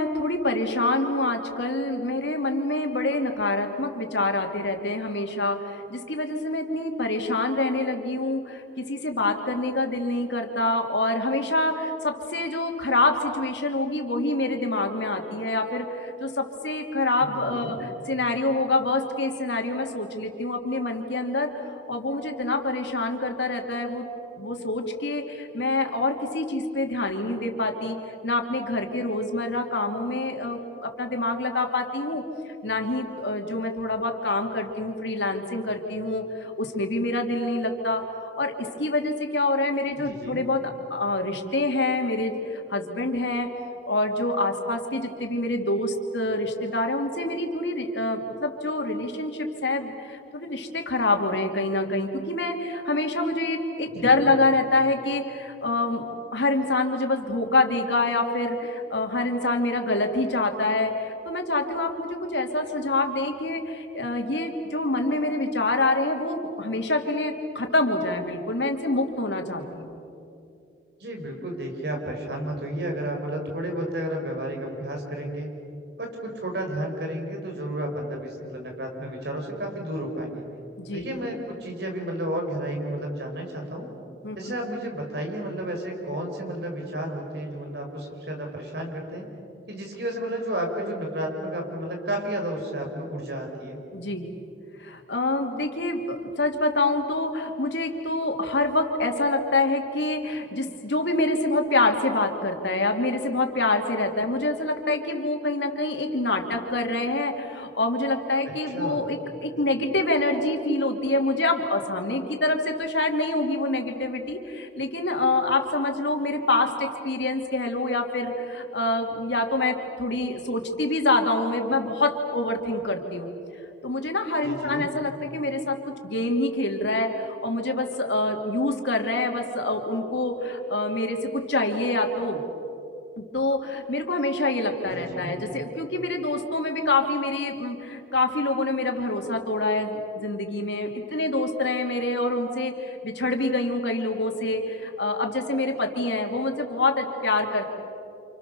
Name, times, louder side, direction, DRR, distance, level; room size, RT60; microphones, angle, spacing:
voice 1, 0.0-24.0 24.4-28.0 28.2-32.2 32.6-43.5 43.9-70.0 80.8-81.1 84.2-84.5 93.9-94.3 94.8-123.3 123.8-132.4 133.2-147.7, left 2 dB, 75° left, 3 dB, 2.9 m, -26 dB
voice 2, 17.2-17.7 40.0-40.4 53.9-54.3 71.0-75.5 76.0-80.4 80.9-83.9 84.3-89.3 89.7-93.8 108.7-109.0 124.4-124.9 134.9-135.4, right 1 dB, 65° right, 2 dB, 5.5 m, -32 dB
29.5 x 28.0 x 7.1 m, 2.6 s
head